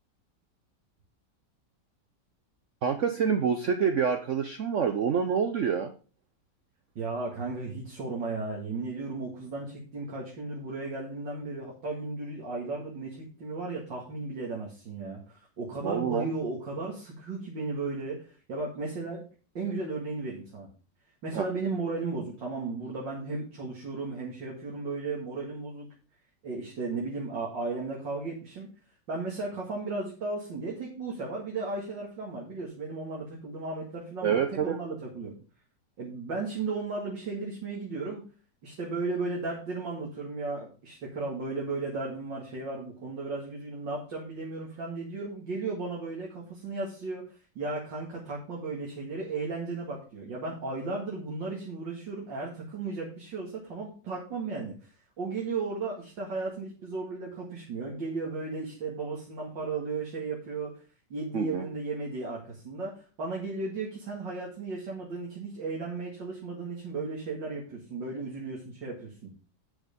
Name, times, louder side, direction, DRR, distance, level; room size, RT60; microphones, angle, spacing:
voice 1, 2.8-5.9 15.8-16.3 21.3-21.5 34.2-34.8 61.3-61.6, right 7 dB, 55° right, 7 dB, 0.9 m, -27 dB
voice 2, 7.0-19.2 19.5-20.7 21.2-25.9 26.4-28.7 29.1-34.4 34.6-35.4 36.0-38.2 38.6-47.2 47.6-54.9 55.2-60.7 61.1-69.3, right 3 dB, 85° right, -3 dB, 2.8 m, -35 dB
9.0 x 6.4 x 5.1 m, 0.37 s
omnidirectional pair, 1.9 m